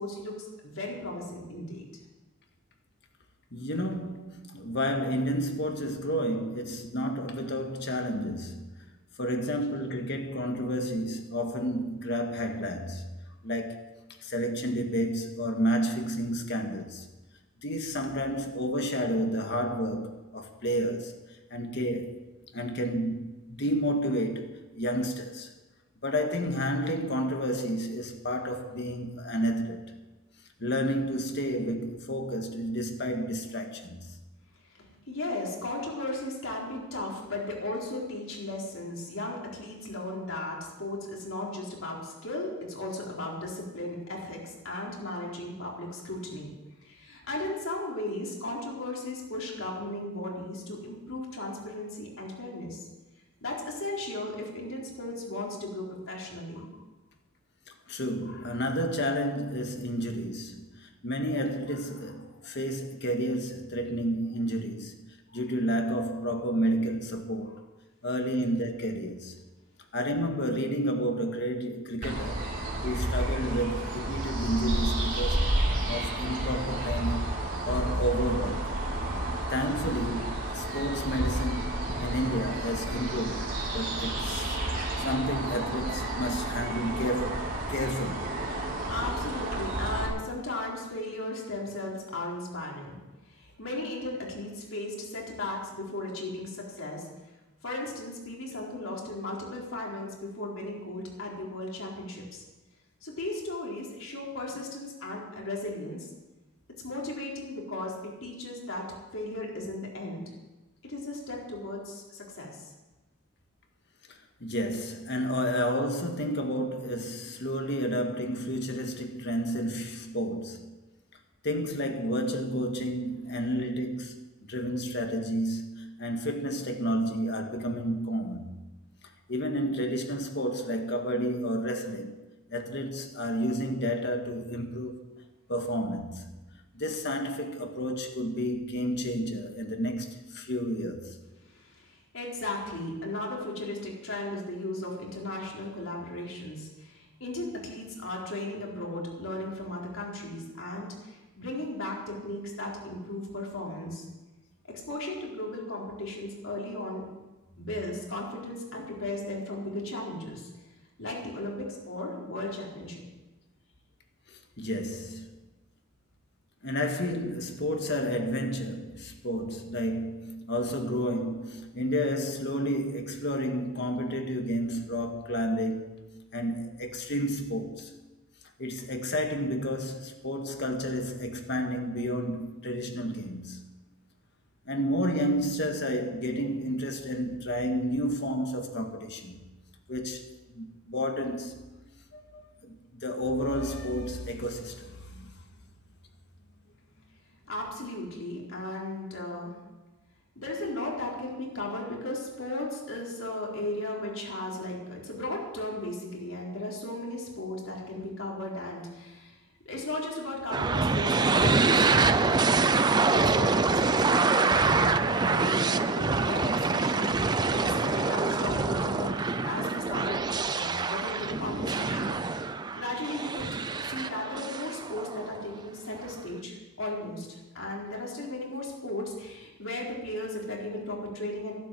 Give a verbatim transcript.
It looks very promising indeed. You know, while Indian sports is growing, it's not without challenges. For example, cricket controversies often grab headlines, like selection debates or match fixing scandals. These sometimes overshadow the hard work of players and, ca- and can demotivate youngsters. But I think handling controversies is part of being an athlete, learning to stay wi- focused despite distractions. Yes, controversies can be tough, but they also teach lessons. Young athletes learn that sports is not just about skill, it's also about discipline, ethics, and managing public scrutiny. And in some ways, controversies push governing bodies to improve transparency and fairness. That's essential if Indian sports wants to grow professionally. True. Another challenge is injuries. Many athletes uh, face careers threatening injuries due to lack of proper medical support early in their careers. I remember reading about a great cricketer who struggled with repeated injuries because of improper training or overwork. Thankfully, sports medicine in India has improved, but it's something athletes must handle careful, carefully. Absolutely, and sometimes failures themselves are inspiring. Many Indian athletes faced setbacks before achieving success. For instance, P V Sandhu lost in multiple finals before winning gold at the World Championships. So these stories show persistence and resilience. It's motivating because it teaches that failure isn't the end. It is a step towards success. Yes, and I I also think about is slowly adapting futuristic trends in sports. Things like virtual coaching, analytics driven strategies, and fitness technology are becoming common. Even in traditional sports like kabaddi or wrestling, athletes are using data to improve performance. This scientific approach could be game changer in the next few years. Exactly. Another futuristic trend is the use of international collaborations. Indian athletes are training abroad, learning from other countries, and bringing back techniques that improve performance. Exposure to global competitions early on builds confidence and prepares them for bigger challenges like the Olympics or World Championship. Yes, and I feel sports are adventure sports, like also growing. India is slowly exploring competitive games, rock climbing, and extreme sports. It's exciting because sports culture is expanding beyond traditional games. And more youngsters are getting interested in trying new forms of competition, which broadens the overall sports ecosystem. Absolutely, and um, there is a lot that can be covered because sports is an area which has like it's a broad term basically, and there are so many sports that can be covered, and it's not just about covering the sports that we can see in the news, it's about sports that we can see in our daily lives, and we can see that there is a lot of work as we started uh, earlier with the conversation. Gradually, we could see that there are more sports that are taking center stage almost, and there are still many more sports where the players, if they're given proper training and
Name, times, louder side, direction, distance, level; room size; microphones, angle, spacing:
voice 1, 0.0-1.8 34.7-46.5 46.8-52.9 53.4-56.7 88.9-93.0 93.3-97.1 97.6-102.4 103.0-106.1 106.8-110.2 110.8-112.7 141.5-154.0 154.7-157.0 157.6-160.5 161.0-163.0 197.5-199.6 200.4-209.4 209.6-212.2 212.6-219.1 219.4-220.2 220.5-223.5 223.8-231.5, left 2 dB, 85° left, 4.3 m, -36 dB
voice 2, 3.5-8.8 9.2-13.1 13.4-13.9 14.2-17.1 17.6-22.2 22.5-25.5 26.0-29.9 30.6-34.2 57.7-67.6 68.0-69.4 69.9-72.5 72.8-75.6 75.9-77.4 77.7-78.7 79.5-88.3 114.1-120.8 121.4-128.5 129.3-132.2 132.5-135.0 135.5-136.3 136.7-141.2 164.3-165.3 166.6-177.9 178.6-183.8 184.7-189.5 189.9-191.6 192.1-195.3, equal, 55° left, 1.9 m, -31 dB
sound 1, 72.0-90.1, right 1 dB, 40° right, 3.1 m, -31 dB
sound 2, 210.5-225.4, right 4 dB, 20° right, 0.4 m, -26 dB
13.0 x 11.5 x 7.7 m
head